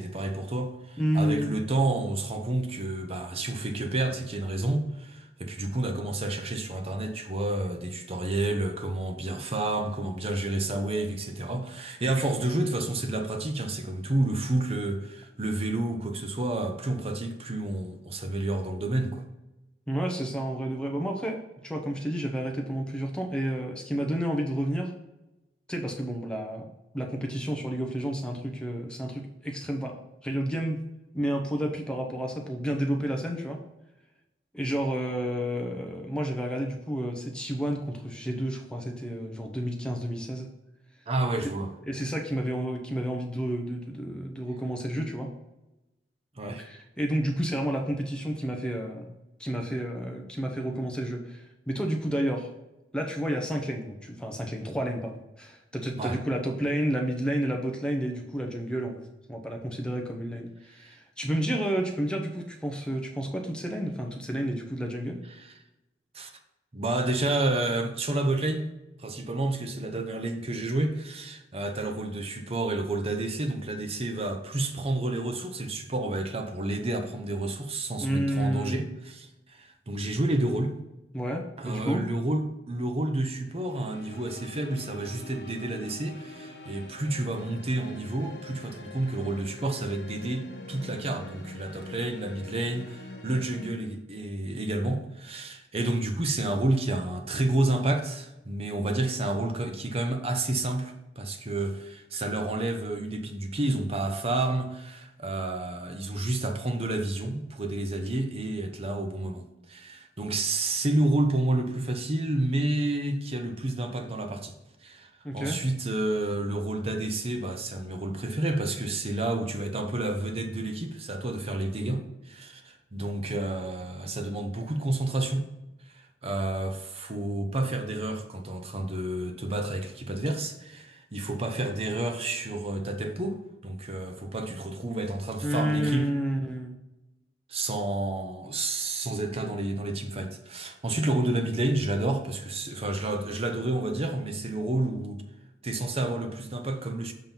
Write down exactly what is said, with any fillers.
c'est pareil pour toi. Mmh. Avec le temps, on se rend compte que bah, si on fait que perdre, c'est qu'il y a une raison. Et puis du coup, on a commencé à chercher sur internet, tu vois, des tutoriels, comment bien farm, comment bien gérer sa wave, et cetera. Et à force de jouer, de toute façon, c'est de la pratique, hein, c'est comme tout, le foot, le, le vélo ou quoi que ce soit, plus on pratique, plus on, on s'améliore dans le domaine, quoi. Ouais, c'est ça, en vrai de vrai. Bah, moi, après, tu vois, comme je t'ai dit, j'avais arrêté pendant plusieurs temps. Et euh, ce qui m'a donné envie de revenir, tu sais, parce que bon, la, la compétition sur League of Legends, c'est un truc, euh, c'est un truc extrême. Bah, Riot Games met un point d'appui par rapport à ça pour bien développer la scène, tu vois. Et genre, euh, moi, j'avais regardé du coup, euh, c'est T un contre G deux, je crois, c'était euh, genre deux mille quinze deux mille seize. Ah ouais, je vois. Et c'est ça qui m'avait en- qui m'avait envie de, de, de, de- de recommencer le jeu, tu vois. Ouais. Et donc, du coup, c'est vraiment la compétition qui m'a fait, euh, qui m'a fait, euh, qui m'a fait recommencer le jeu. Mais toi, du coup, d'ailleurs, là, tu vois, il y a cinq lanes. donc tu- Enfin, cinq lanes, trois lanes, pardon. T'as, t'as- t'as du coup Ouais. la top lane, la mid lane et la bot lane, et du coup, la jungle, on, on va pas la considérer comme une lane. Tu peux me dire, euh, tu peux me dire, du coup, tu penses, euh, tu penses quoi, toutes ces lanes? Enfin, toutes ces lanes et du coup, de la jungle? Bah déjà, euh, sur la bot lane, principalement, parce que c'est la dernière lane que j'ai jouée, euh, t'as le rôle de support et le rôle d'A D C, donc l'A D C va plus prendre les ressources et le support va être là pour l'aider à prendre des ressources sans se mettre trop en Hmm, danger. Donc j'ai joué les deux rôles. ouais, et du Euh, le coup? rôle, le rôle de support à un niveau assez faible, ça va juste être d'aider l'A D C. Et plus tu vas monter en niveau, plus tu vas te rendre compte que le rôle de support, ça va être d'aider toute la carte. Donc la top lane, la mid lane, le jungle ég- et- également. Et donc du coup, c'est un rôle qui a un très gros impact, mais on va dire que c'est un rôle co- qui est quand même assez simple, parce que ça leur enlève une épine du pied, ils ont pas à farm, euh, ils ont juste à prendre de la vision pour aider les alliés et être là au bon moment. Donc c'est le rôle pour moi le plus facile, mais qui a le plus d'impact dans la partie. Ok. Ensuite, euh, le rôle d'A D C, bah, c'est un de mes rôles préférés parce que c'est là où tu vas être un peu la vedette de l'équipe. C'est à toi de faire les dégâts. Donc, euh, ça demande beaucoup de concentration. Euh, faut pas faire d'erreur quand tu es en train de te battre avec l'équipe adverse. Il faut pas faire d'erreur sur euh, ta tempo. Donc, euh, faut pas que tu te retrouves à être en train de farm les creeps Hmm, sans, sans être là dans les, dans les teamfights. Ensuite, le rôle de la mid lane, je l'adore parce que c'est, enfin, je l'a- je l'adorais, on va dire, mais c'est le rôle où tu es censé avoir le plus d'impact comme le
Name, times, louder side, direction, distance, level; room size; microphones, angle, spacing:
voice 1, 0.0-19.2 41.1-41.7 46.4-46.7 56.0-56.2 60.8-61.0 65.4-65.5 66.1-66.3 66.7-68.7 69.0-80.7 81.6-114.5 114.8-125.5 125.9-136.1 137.5-145.2 145.6-147.1, right 2 dB, 35° right, 0.8 m, -30 dB
voice 2, 1.0-1.6 19.9-24.9 25.7-26.7 26.9-30.8 31.1-33.6 34.5-40.5 41.9-45.3 46.6-49.1 49.4-52.5 52.9-65.2 78.0-78.9 81.1-82.0 115.2-115.6 135.4-136.8, equal, 5° left, 0.8 m, -30 dB
Mellow Burst, 83.4-93.7, left 1 dB, 70° left, 1.2 m, -44 dB
7.3 x 3.7 x 5.6 m
head